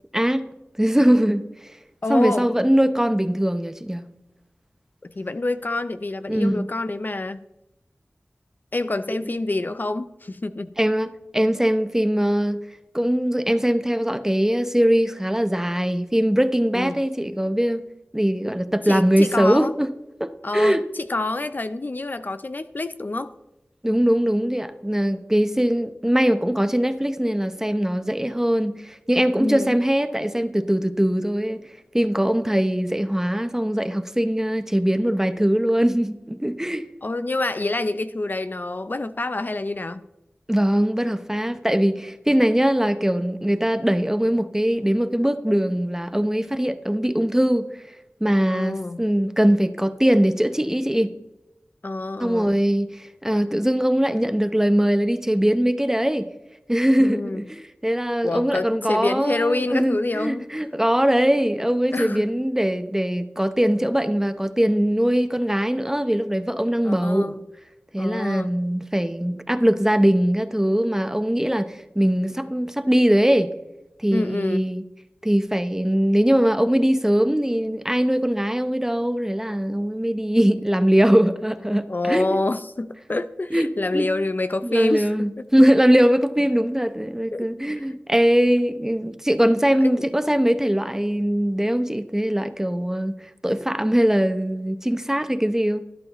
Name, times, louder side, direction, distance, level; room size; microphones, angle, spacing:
voice 1, 0.1-0.5 0.8-1.7 2.1-4.0 6.3-6.7 9.1-9.2 10.8-12.6 12.9-17.8 18.1-19.9 20.2-20.8 23.8-31.6 31.9-36.9 40.5-47.7 48.2-51.1 52.2-56.3 56.7-67.3 67.9-73.5 74.0-74.8 75.2-82.4 83.5-83.7 83.9-84.1 84.6-93.1 93.4-95.8, equal, 10° right, 0.8 m, -21 dB
voice 2, 2.0-2.5 5.2-7.5 8.7-10.7 16.7-17.0 18.8-19.7 20.4-23.3 29.4-29.8 37.0-40.0 48.5-49.0 51.8-52.6 57.0-57.4 58.2-60.4 61.9-62.3 66.8-67.4 68.0-68.5 74.1-74.7 81.9-85.3 87.3-87.5 87.7-87.8 89.8-90.1, left 2 dB, 50° left, 0.5 m, -27 dB
12.5 x 11.0 x 3.0 m
wide cardioid pair, 50°, 4 cm